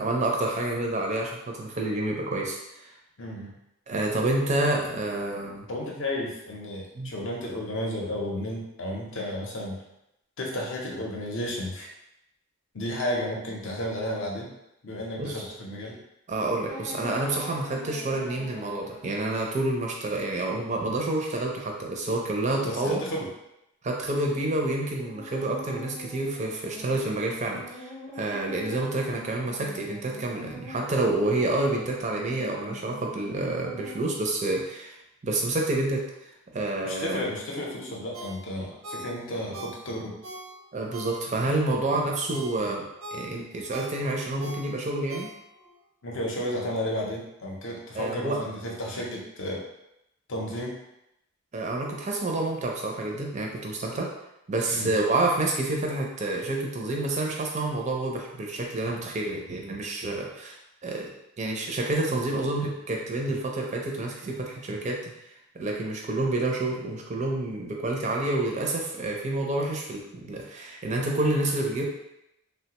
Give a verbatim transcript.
عملنا اكتر حاجه نقدر عليها عشان خاطر نخلي اليوم يبقى كويس. مم. آه طب انت آه طب انت شايف ان شغلانه الاورجنايزر او ان انت او انت مثلا تفتح شركه الاورجنايزيشن دي حاجه ممكن تعتمد عليها بعدين بما انك دخلت في بص المجال؟ آه، اقول لك، بص انا انا بصراحه ما خدتش ولا جنيه من الموضوع ده، يعني انا طول ما اشتغل يعني أو ما ما اقدرش اقول اشتغلته حتى، بس هو كلها بس خدت تطوع. خبره. خدت خبرة كبيرة، ويمكن خبرة أكتر من ناس كتير في, في اشتغلت في المجال فعلا. آه لأن زي ما قلت لك أنا كمان مسكت إيفنتات كاملة، يعني حتى لو هي أه إيفنتات تعليمية أو مالهاش علاقة بال- آه، بالفلوس، بس بس مسكت إيفنتات. مش تفرق مش آه تفرق فلوس ولا لا، انت فكره انت خدت التجربه. آه بالظبط. فهل الموضوع نفسه آه يعني سؤال تاني معلش، إن هو ممكن يبقى شغل يعني؟ ممكن الشغل تعتمد عليه بعدين او ت- آه تفكر مثلا هو انت تفتح شركه آه، تنظيم. آه، انا كنت حاسس الموضوع ممتع بصراحه جدا، يعني كنت مستمتع. بس مم. آه، واعرف ناس كتير فتحت آه، شركه تنظيم، بس انا مش حاسس ان هو الموضوع مربح بالشكل اللي انا متخيله، يعني مش آه، يعني ش- شركات التنظيم اظن كانت ترند الفتره اللي فاتت، وناس كتير فتحت شركات، لكن مش كلهم بيلاقوا شغل، ومش كلهم بكواليتي عاليه، وللاسف آه، في موضوع وحش في ال- ان انت كل الناس اللي بتجيب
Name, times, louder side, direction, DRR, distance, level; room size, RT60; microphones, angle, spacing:
voice 1, 0.0-2.9 3.9-5.7 6.9-7.1 15.2-15.5 16.3-23.0 23.8-35.0 35.2-36.0 36.5-37.2 40.7-45.3 47.9-48.4 51.5-54.1 54.5-60.6 60.8-61.1 61.4-65.1 65.5-71.8, right 2 dB, 30° right, 0 dB, 0.4 m, -28 dB
voice 2, 3.2-3.5 5.7-9.8 10.4-11.9 12.7-14.5 14.8-16.0 22.6-23.3 36.8-40.2 46.0-49.7 50.3-50.8 54.7-54.9, left 1 dB, 60° left, -1 dB, 0.6 m, -32 dB
sound 1, 16.7-19.2 24.8-34.0, left 1 dB, 15° left, 0.6 m, -43 dB
Ringtone, 38.1-41.6 42.0-45.8 46.1-46.2, right 2 dB, 80° right, 0.6 m, -43 dB
3.2 x 2.1 x 2.8 m, 0.86 s
head